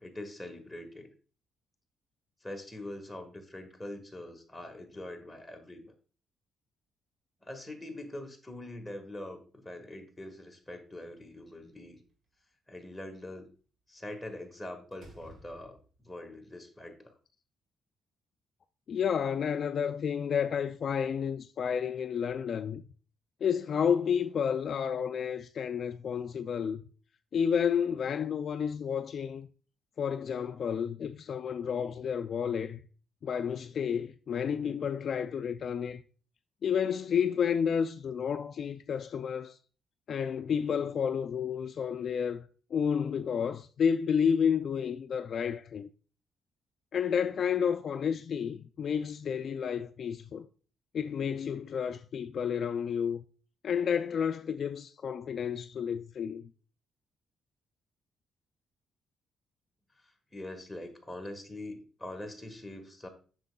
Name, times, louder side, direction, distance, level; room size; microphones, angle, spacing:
voice 1, 0.0-1.1 2.4-5.9 7.4-12.0 12.7-13.5 13.9-15.8 16.0-17.1 60.0-63.1, left 1 dB, 10° left, 1.6 m, -43 dB
Slam, 11.1-12.1 14.2-14.5 14.9-16.1, right 1 dB, 55° right, 1.9 m, -56 dB
voice 2, 18.9-22.8 23.4-26.8 27.3-29.5 30.0-32.8 33.2-36.0 36.6-39.6 40.1-45.9 46.9-50.5 50.9-53.2 53.6-56.5, left 7 dB, 55° left, 0.3 m, -31 dB
7.7 x 6.0 x 2.3 m
cardioid pair, 90°, 0 cm